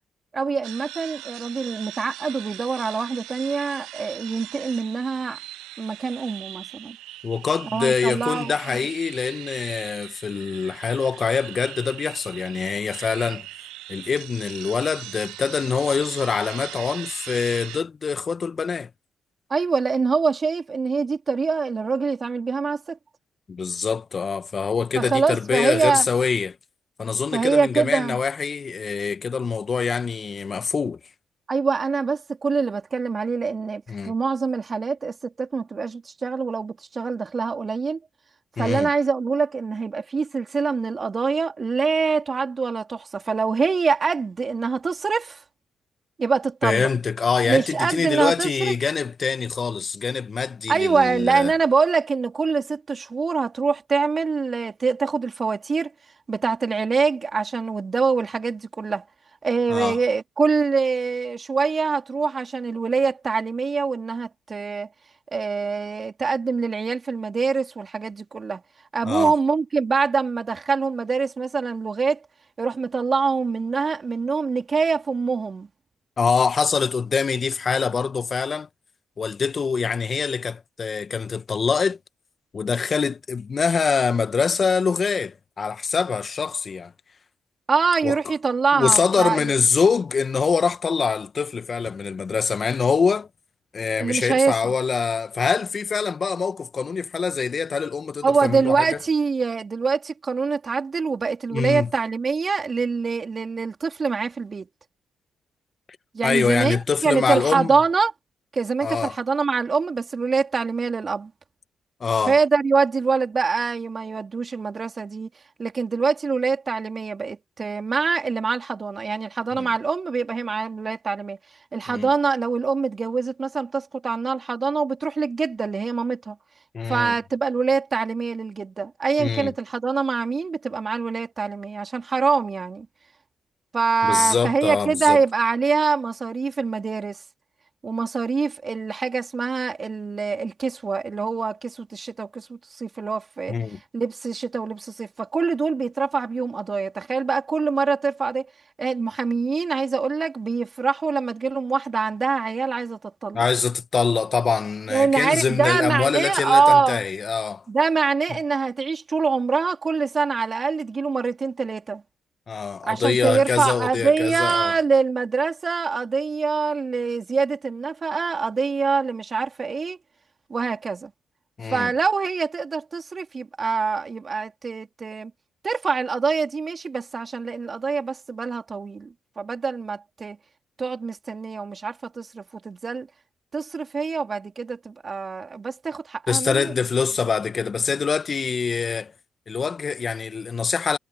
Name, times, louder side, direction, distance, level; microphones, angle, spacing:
voice 1, 0.3-5.4 5.8-7.0 7.7-8.8 19.5-23.0 25.0-26.1 27.3-28.2 31.5-38.0 38.6-45.4 46.2-46.9 47.4-48.7 50.7-55.9 56.3-59.0 59.4-64.9 65.3-68.6 68.9-72.2 72.6-75.7 87.7-89.5 94.0-94.6 98.2-104.7 106.1-108.1 108.5-111.3 112.3-115.3 115.6-121.4 121.7-126.4 126.9-132.9 133.7-137.2 137.8-148.5 148.8-153.5 154.9-157.0 157.7-162.0 162.9-170.0 170.5-171.1 171.6-175.3 175.6-180.4 180.8-183.1 183.5-186.7, right 5 dB, 45° right, 4.0 m, -24 dB
sound 1, 0.6-17.8, right 16 dB, 85° right, 1.2 m, -40 dB
voice 2, 7.2-13.5 13.9-18.9 23.5-26.6 27.0-31.0 33.9-34.1 38.6-38.9 46.6-51.5 59.7-60.0 69.0-69.3 76.2-78.7 79.2-82.0 82.5-86.9 88.0-88.2 88.7-93.3 93.7-99.0 101.5-101.9 106.2-107.7 108.8-109.1 112.0-112.3 119.6-119.7 121.9-122.1 126.7-127.1 129.2-129.5 134.0-135.2 143.5-143.8 153.3-157.6 162.5-164.7 171.6-171.9 186.3-189.1 189.5-191.0, left 5 dB, 50° left, 1.4 m, -24 dB
hypercardioid pair, 45°, 0 cm